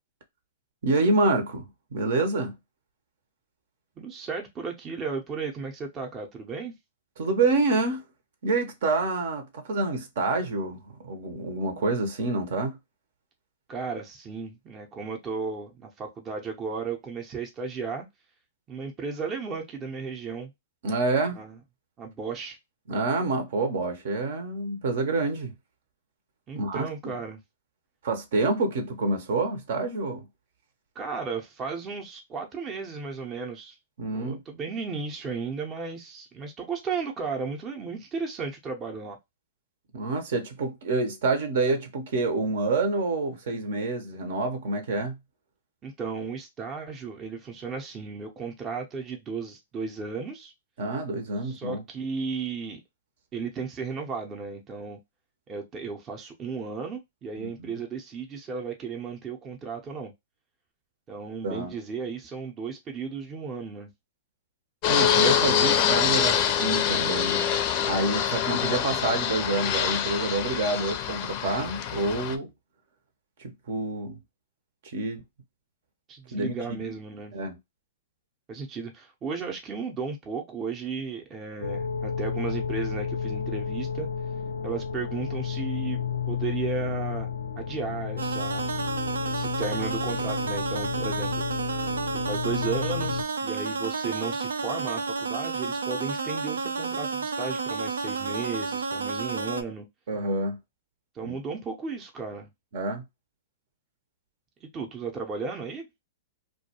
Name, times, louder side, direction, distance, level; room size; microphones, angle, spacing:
voice 1, 0.8-1.7 1.9-2.5 7.2-8.0 8.4-12.8 20.8-21.4 22.9-25.5 26.5-27.1 28.0-30.3 34.0-34.4 39.9-45.2 50.8-51.8 57.4-57.7 61.4-61.7 64.9-67.5 67.8-72.5 73.4-74.2 74.8-75.2 76.3-76.8 77.3-77.6 100.1-100.6 101.2-101.3 102.7-103.0, right 3 dB, 65° right, 0.7 m, -27 dB
voice 2, 4.0-6.7 13.7-18.1 18.7-20.5 21.4-21.6 22.0-22.6 26.5-27.4 31.0-33.8 34.1-39.2 45.8-50.5 51.4-52.8 53.3-55.0 55.5-60.1 61.1-63.9 76.1-77.3 78.5-84.1 84.6-86.0 86.3-87.3 87.6-88.7 89.2-91.4 92.2-99.9 101.1-102.5 104.6-105.8, right 5 dB, 25° right, 0.6 m, -34 dB
Fixed-wing aircraft airplane, 64.8-72.4, left 8 dB, 45° left, 0.4 m, -25 dB
sound 1, 81.6-93.2, left 6 dB, 90° left, 0.6 m, -32 dB
sound 2, 88.2-99.6, right 4 dB, 85° right, 0.3 m, -31 dB
2.2 x 2.2 x 2.7 m
hypercardioid pair, 120°, 0 cm